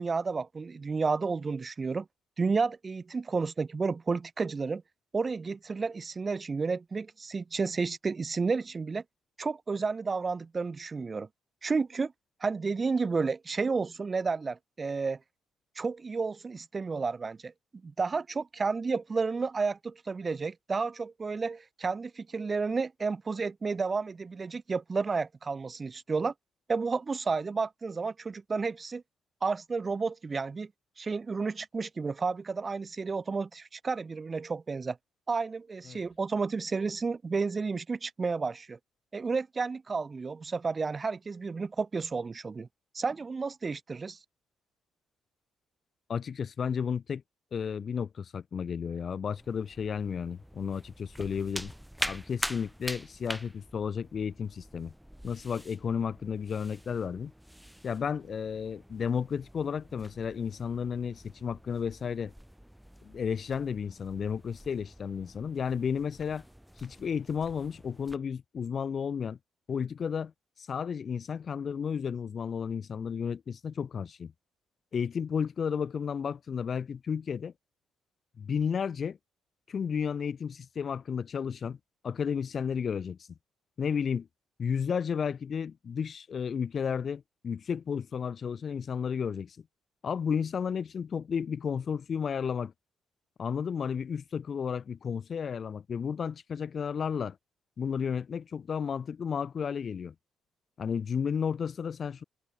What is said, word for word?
dünyada bak bunun dünyada olduğunu düşünüyorum. Dünyada eğitim konusundaki böyle politikacıların oraya getirilen isimler için, yönetmek için seçtikleri isimler için bile çok özenli davrandıklarını düşünmüyorum. Çünkü hani dediğin gibi böyle şey olsun, ne derler, e, çok iyi olsun istemiyorlar bence. Daha çok kendi yapılarını ayakta tutabilecek, daha çok böyle kendi fikirlerini empoze etmeye devam edebilecek yapıların ayakta kalmasını istiyorlar. Ve bu, bu sayede baktığın zaman çocukların hepsi aslında robot gibi, yani bir şeyin ürünü çıkmış gibi. Fabrikadan aynı seri otomotiv çıkar ya, birbirine çok benzer. Aynı şey hmm. otomotiv serisinin benzeriymiş gibi çıkmaya başlıyor. E, üretkenlik kalmıyor bu sefer, yani herkes birbirinin kopyası olmuş oluyor. Sence bunu nasıl değiştiririz? Açıkçası bence bunun tek e, bir noktası aklıma geliyor ya. Başka da bir şey gelmiyor yani. Onu açıkça söyleyebilirim. Abi kesinlikle siyaset üstü olacak bir eğitim sistemi. Nasıl bak ekonomi hakkında güzel örnekler verdin. Ya ben e, demokratik olarak da mesela insanların hani seçim hakkını vesaire eleştiren de bir insanım. Demokrasi de eleştiren bir insanım. Yani beni mesela hiçbir eğitim almamış, o konuda bir uzmanlığı olmayan, politikada sadece insan kandırma üzerine uzmanlığı olan insanları yönetmesine çok karşıyım. Eğitim politikaları bakımından baktığında belki Türkiye'de binlerce tüm dünyanın eğitim sistemi hakkında çalışan akademisyenleri göreceksin. Ne bileyim yüzlerce belki de dış e, ülkelerde yüksek pozisyonlarda çalışan insanları göreceksin. Abi bu insanların hepsini toplayıp bir konsorsiyum ayarlamak, anladın mı? Hani bir üst akıl olarak bir konsey ayarlamak ve buradan çıkacak kararlarla bunları yönetmek çok daha mantıklı, makul hale geliyor. Hani cümlenin ortasında da sen şu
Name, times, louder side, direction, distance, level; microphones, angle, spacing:
voice 1, 0.0-2.1 2.4-4.8 5.1-9.0 9.4-11.3 11.6-12.1 12.4-15.2 15.8-17.5 17.8-26.3 26.7-29.0 29.4-30.7 31.0-35.0 35.3-38.8 39.1-42.7 42.9-44.2, right 4 dB, 30° right, 6.0 m, -31 dB
voice 2, 46.1-47.2 47.5-51.7 52.0-54.9 55.2-57.3 57.8-62.3 63.0-66.4 66.8-69.4 69.7-70.3 70.6-74.3 74.9-77.5 78.4-79.2 79.7-81.8 82.0-83.2 83.8-84.3 84.6-89.6 90.0-92.7 93.4-97.3 97.8-100.1 100.8-102.2, left 7 dB, 50° left, 5.0 m, -32 dB
sound 1, 49.3-68.2, equal, ahead, 6.4 m, -44 dB
cardioid pair, 90°, 0 cm